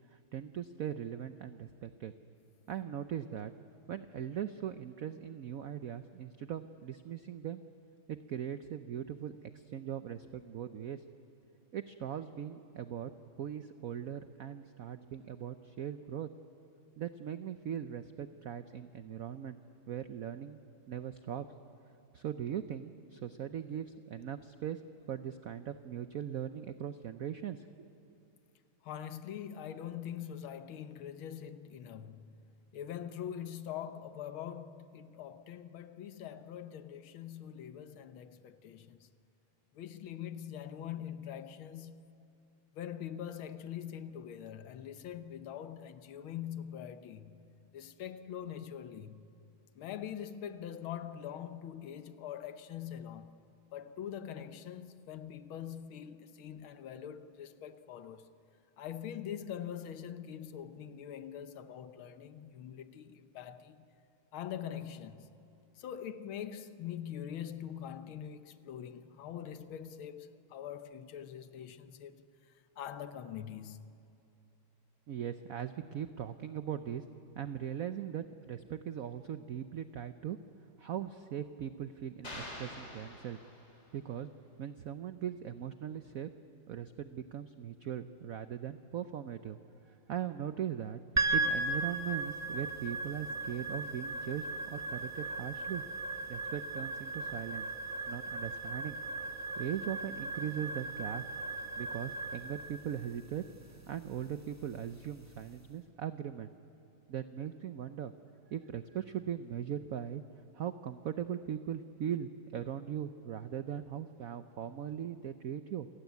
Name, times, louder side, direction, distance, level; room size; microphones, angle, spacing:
voice 1, 0.1-2.1 2.7-3.5 3.9-7.6 8.1-11.0 11.7-13.1 13.4-16.3 17.0-19.6 19.9-20.6 20.9-21.5 22.1-24.8 25.1-27.9 75.1-77.0 77.4-80.4 80.8-83.4 83.9-84.3 84.6-86.3 86.7-89.6 89.9-91.0 91.3-95.8 96.3-97.7 98.1-99.0 99.6-101.2 101.8-103.4 103.9-106.5 107.1-108.1 108.5-110.2 110.5-115.9, right 9 dB, 75° right, 0.7 m, -40 dB
voice 2, 28.8-39.1 39.7-42.2 42.7-47.4 47.7-49.3 49.8-58.3 58.8-63.9 64.3-65.3 65.8-72.3 72.8-73.9, left 9 dB, 75° left, 1.7 m, -43 dB
sound 1, 82.2-84.0, left 1 dB, 30° left, 3.7 m, -46 dB
sound 2, 91.2-105.5, right 2 dB, 10° right, 1.5 m, -37 dB
27.5 x 17.0 x 9.3 m
omnidirectional pair, 2.3 m